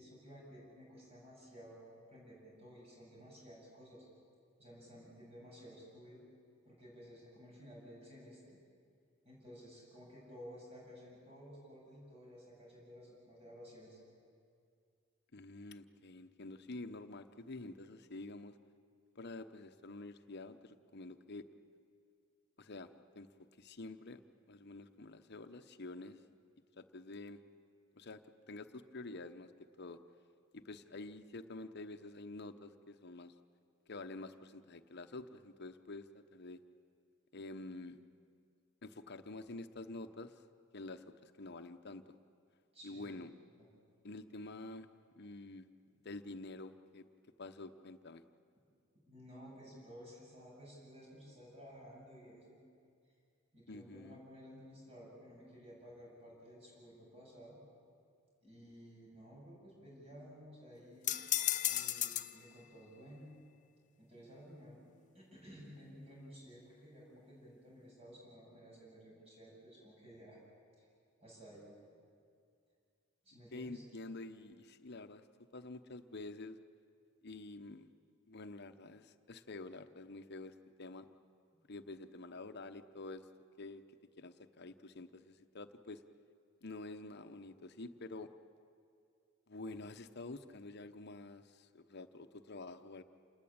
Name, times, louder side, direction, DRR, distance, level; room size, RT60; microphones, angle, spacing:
voice 1, 0.0-4.0 4.6-6.2 6.6-8.6 9.2-14.0 42.7-43.2 43.6-43.7 49.1-52.6 53.5-57.6 58.4-61.1 61.6-63.3 64.0-64.8 65.1-70.4 70.8-70.9 71.2-71.6 73.2-73.8 81.5-81.6, equal, 30° right, -4 dB, 7.6 m, -55 dB
voice 2, 15.3-18.5 19.2-21.5 22.6-23.3 23.6-24.2 24.5-26.2 26.8-27.4 28.0-28.2 28.5-29.5 29.8-30.0 30.5-33.3 33.9-36.6 37.3-38.0 38.8-40.3 40.7-42.0 42.8-43.3 44.0-44.9 45.2-45.7 46.0-47.0 47.4-48.2 53.7-54.2 73.5-75.2 75.5-76.6 77.2-77.9 78.3-81.1 81.7-83.3 83.6-83.8 84.2-86.0 86.6-88.3 89.5-93.0, left 2 dB, 55° left, 9 dB, 1.0 m, -48 dB
knife-scrapes, 61.0-62.4, left 12 dB, 40° left, 0.7 m, -34 dB
28.0 x 19.5 x 8.8 m, 2.3 s
head